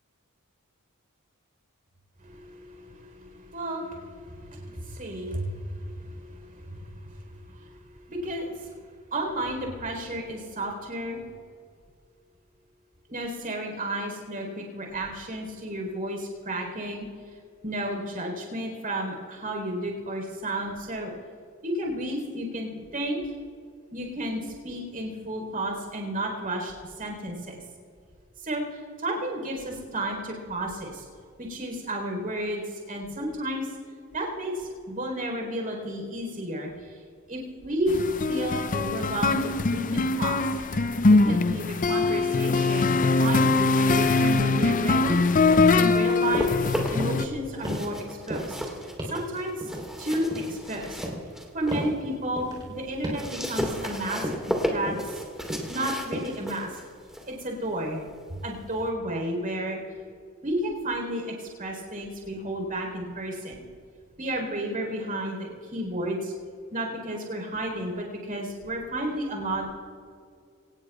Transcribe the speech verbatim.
Well, let's see. Because online the pressure is softer, no staring eyes, no quick reactions to your voice cracking, no judgment from how you look or sound. So you can breathe, you can think, you can speak in full thoughts and not rush sentences. So typing gives us time to process. We choose our words, and sometimes that makes vulnerability easier. If we feel overwhelmed, we can pause. We can keep a conversation quietly and breathe together. In real life, emotions are more exposed, sometimes too exposed. For many people, the internet becomes a mask that's not really a mask. It's a door, a doorway where we can finally express things we hold back in person. We are braver behind the keyboards, not because we're hiding, but because we're finally allowed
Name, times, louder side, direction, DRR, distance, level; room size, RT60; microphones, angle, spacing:
voice 1, 2.2-7.8 8.1-8.8 9.1-11.2 13.1-17.1 17.6-21.1 21.6-23.2 23.9-27.6 28.4-31.0 31.4-33.8 34.1-37.0 37.3-40.4 41.1-42.9 43.2-45.2 45.7-46.5 46.9-48.6 49.1-49.7 50.0-51.0 51.5-54.3 54.6-55.2 55.7-56.8 57.3-58.0 58.3-59.8 60.4-63.6 64.2-66.3 66.7-69.7, right 1 dB, 40° right, 1 dB, 4.2 m, -32 dB
sound 1, 37.9-47.3, left 3 dB, 40° left, 0.5 m, -22 dB
sound 2, 45.6-47.2 47.5-51.9 52.3-58.9, equal, 5° right, 2.0 m, -34 dB
sound 3, 46.3-46.6 46.9-47.3 47.6-48.0 48.3-48.6 49.0-49.3 49.6-50.6 51.0-51.3 51.7-52.0 52.4-52.6 53.0-53.3 53.6-53.9 54.2-54.5 54.9-55.2 55.5-55.8 56.1-56.4, equal, 20° right, 3.9 m, -34 dB
24.0 x 18.5 x 2.4 m, 2.3 s
head